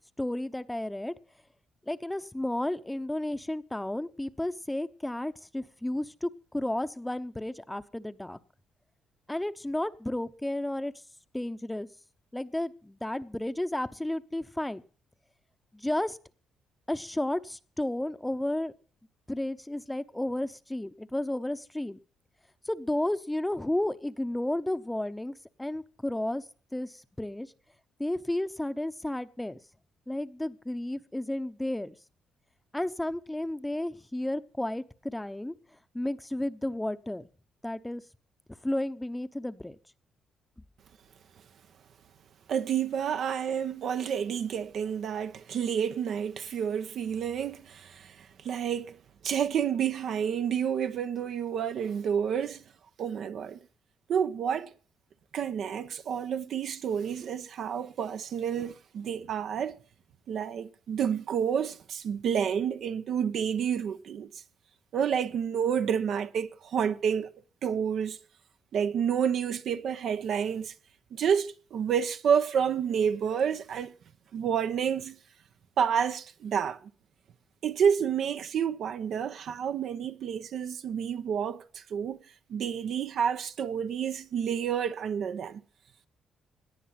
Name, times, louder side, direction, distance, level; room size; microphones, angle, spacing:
voice 1, 0.2-1.1 1.9-8.4 9.3-10.9 11.3-11.9 12.3-14.8 15.7-16.2 16.9-18.7 19.3-22.0 22.7-26.5 26.7-27.5 28.0-29.6 30.1-32.0 32.7-35.5 35.9-37.3 37.6-38.0 38.5-39.8, left 1 dB, 10° left, 0.8 m, -32 dB
voice 2, 42.5-49.0 49.2-52.6 53.0-53.6 54.1-54.7 55.3-59.8 60.3-64.3 64.9-67.3 67.6-68.2 68.7-70.7 71.1-73.9 74.3-75.2 75.8-76.8 77.6-82.2 82.5-85.6, right 8 dB, 65° right, 0.9 m, -29 dB
18.0 x 10.0 x 5.9 m
cardioid pair, 90°, 0 cm